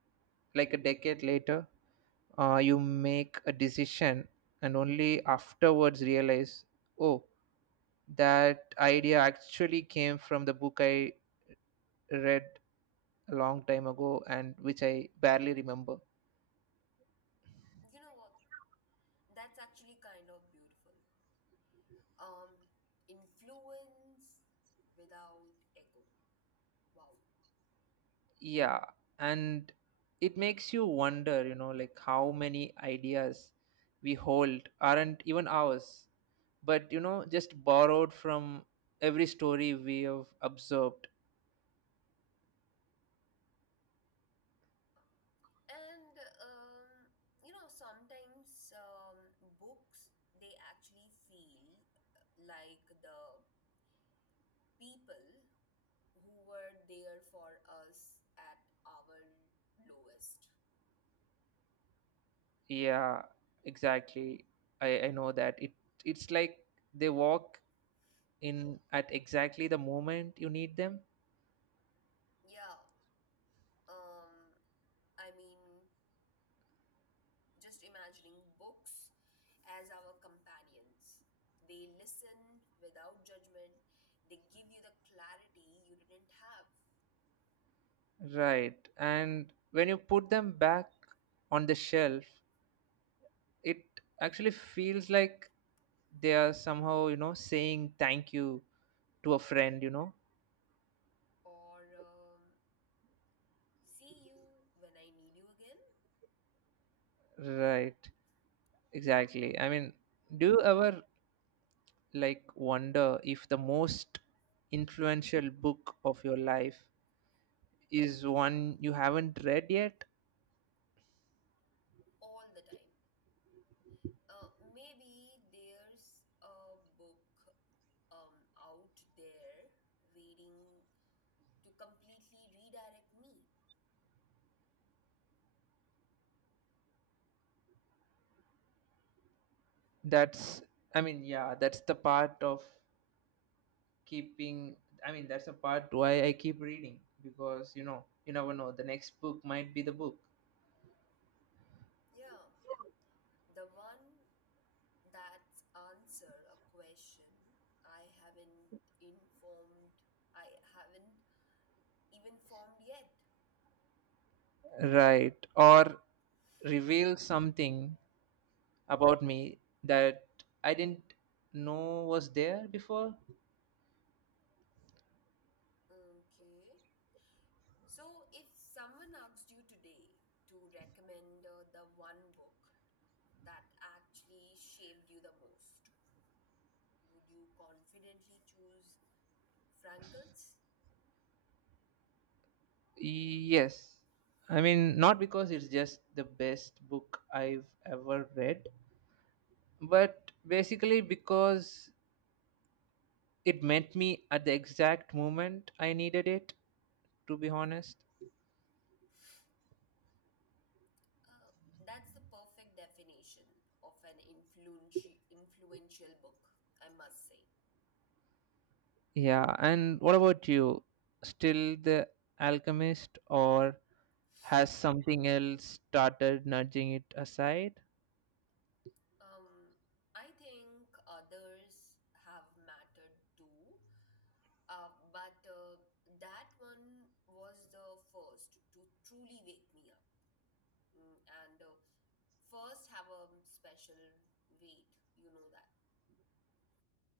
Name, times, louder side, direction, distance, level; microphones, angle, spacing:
voice 1, 0.5-1.7 2.4-4.3 4.6-6.6 7.0-7.2 8.1-11.1 12.1-12.6 13.3-16.0 28.4-28.9 29.2-29.7 30.2-33.4 34.0-36.0 36.6-38.6 39.0-41.0 62.7-63.3 63.6-64.4 64.8-65.7 66.0-66.5 66.9-67.5 68.4-71.0 88.2-90.9 91.5-92.3 93.6-93.8 94.2-95.4 96.1-98.6 99.2-100.1 107.4-107.9 108.9-109.9 110.3-111.0 112.1-114.0 114.7-115.8 116.0-116.8 117.9-119.9 140.0-140.6 140.9-142.7 144.1-144.7 145.0-147.0 147.2-150.2 164.6-166.0 166.6-168.0 168.9-169.6 169.8-170.2 170.6-171.0 171.5-173.2 193.0-193.9 194.5-198.6 199.8-200.2 200.4-201.9 203.5-206.4 207.3-207.9 208.2-208.3 219.2-220.8 221.2-222.1 222.4-223.8 224.4-227.7, right 12 dB, 85° right, 1.0 m, -31 dB
voice 2, 17.8-18.4 19.3-21.1 21.9-22.8 23.1-24.4 24.9-26.1 26.9-27.2 45.0-45.1 45.6-51.9 52.1-53.5 54.8-55.5 56.1-60.6 68.0-68.2 72.0-72.1 72.4-73.0 73.9-74.6 75.2-76.3 77.6-81.2 81.6-86.7 101.4-102.6 103.8-106.0 122.2-123.0 123.9-127.6 128.1-130.9 131.6-133.5 150.7-151.1 152.1-152.6 153.5-154.3 155.0-160.0 160.3-161.7 162.1-163.3 166.4-166.7 167.9-168.1 175.9-176.9 177.2-177.5 177.9-180.2 180.5-182.7 183.4-185.8 187.0-189.0 189.8-190.6 192.8-193.0 209.1-209.5 211.2-217.5 224.3-224.6 229.2-229.8 230.1-240.0 240.9-242.0 242.5-245.7, left 1 dB, 70° left, 8.3 m, -58 dB
omnidirectional pair, 1.3 m